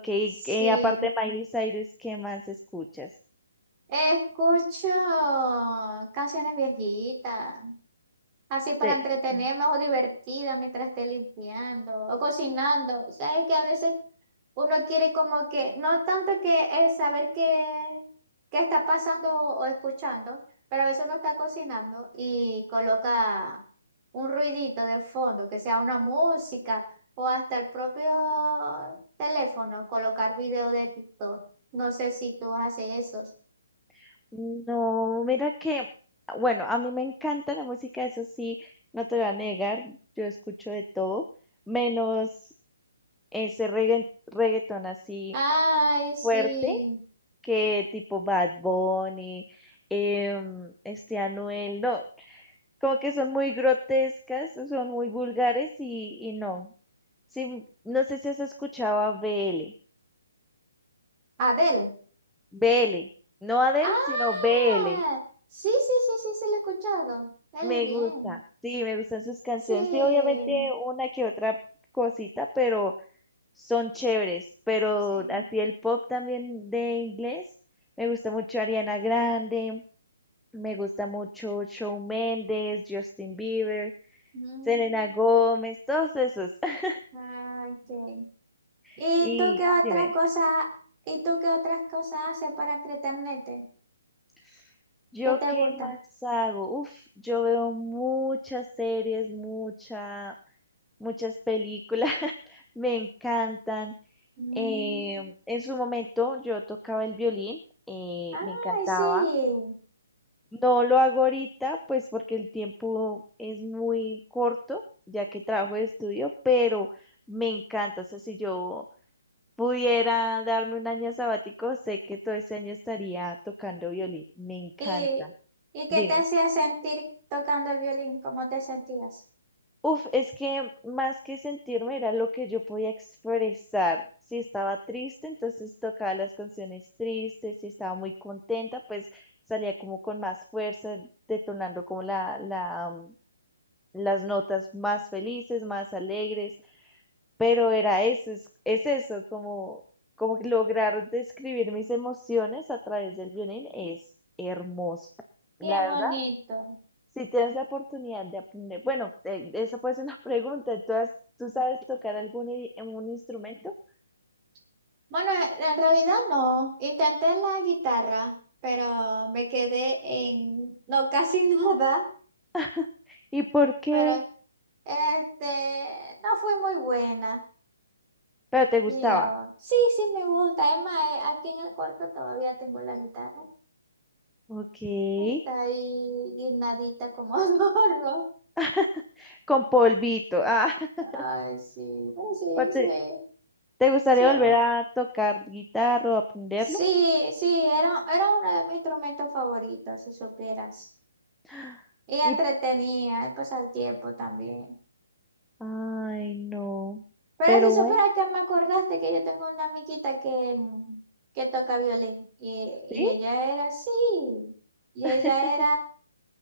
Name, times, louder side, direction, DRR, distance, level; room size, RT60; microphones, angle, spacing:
voice 1, 0.0-3.1 8.8-8.9 9.3-9.4 33.9-35.9 36.3-41.2 41.7-42.3 43.3-44.0 44.3-45.4 46.2-46.8 47.4-52.5 52.8-56.7 57.3-59.7 62.5-63.1 63.4-65.0 67.6-71.6 72.0-72.9 73.6-77.4 78.0-79.8 80.5-83.9 84.7-87.0 88.8-89.6 89.8-90.1 95.1-96.0 96.2-100.3 101.0-103.9 104.5-107.6 107.9-109.3 110.5-114.8 115.1-116.9 117.3-118.8 119.6-125.1 125.9-126.2 129.8-132.9 133.2-134.0 134.3-143.1 143.9-146.5 147.4-148.4 148.7-149.8 150.2-154.0 154.4-155.1 155.6-156.2 157.2-161.1 161.4-163.7 172.5-174.2 178.5-179.3 184.5-185.4 188.6-190.9 191.1-191.2 192.6-192.9 193.8-196.8 201.5-201.8 202.2-202.4 205.6-207.0 207.5-208.0 212.9-213.1 215.0-215.3, left 2 dB, ahead, 2 dB, 0.8 m, -28 dB
voice 2, 0.6-1.1 3.9-7.8 8.5-13.9 14.6-18.0 18.5-20.4 20.7-23.6 24.1-26.8 27.2-30.9 31.2-31.4 31.7-33.3 45.3-47.0 61.4-61.9 63.8-65.2 65.5-68.4 69.7-70.7 75.1-75.4 84.3-85.0 87.1-88.3 89.0-90.7 91.1-93.7 95.2-96.0 104.4-105.2 108.3-109.8 124.8-125.2 125.7-127.0 127.3-129.1 155.6-156.8 165.1-168.3 168.6-172.0 173.9-174.2 174.9-177.4 178.9-183.4 185.2-188.2 191.1-193.2 194.2-194.6 196.7-200.9 202.1-204.7 207.4-211.0 211.4-214.5 214.9-215.8, right 1 dB, 20° right, -1 dB, 4.3 m, -27 dB
25.5 x 8.9 x 4.1 m, 0.42 s
hypercardioid pair, 175°, 0 cm